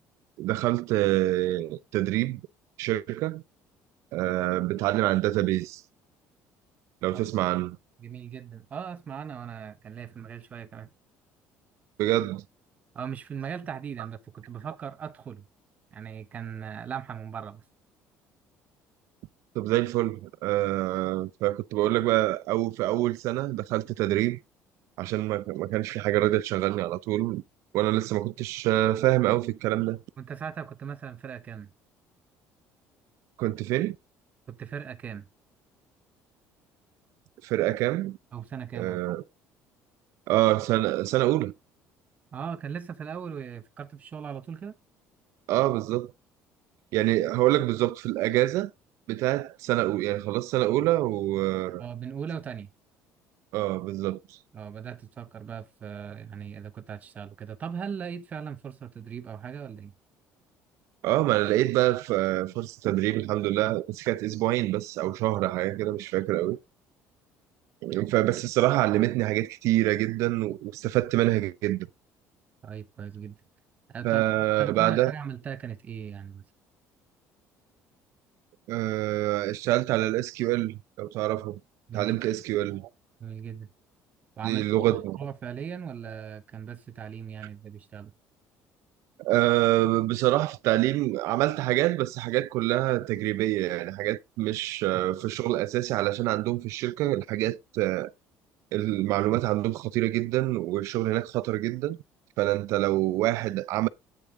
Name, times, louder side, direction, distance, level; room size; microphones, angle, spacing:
voice 1, 0.4-2.4 2.8-3.4 4.1-5.8 7.0-7.8 12.0-12.4 19.5-24.4 25.0-27.4 27.7-30.0 33.4-34.0 37.4-38.2 38.7-39.2 40.3-41.5 45.5-46.1 46.9-48.7 49.1-51.8 53.5-54.2 61.0-66.6 67.8-71.9 74.0-75.1 78.7-81.6 81.9-82.9 84.4-85.2 89.2-98.1 98.7-102.0 102.4-103.9, right 16 dB, 70° right, 0.6 m, -26 dB
voice 2, 8.0-10.9 12.9-15.4 15.9-17.6 30.2-31.7 34.5-35.3 38.3-39.0 42.3-44.7 51.8-52.7 54.5-59.9 72.6-73.4 73.9-74.2 74.6-76.4 81.9-82.2 83.2-83.7 84.4-84.7 85.2-88.1, right 7 dB, 30° right, 0.9 m, -38 dB
8.9 x 7.0 x 3.7 m
cardioid pair, 160°, 5 cm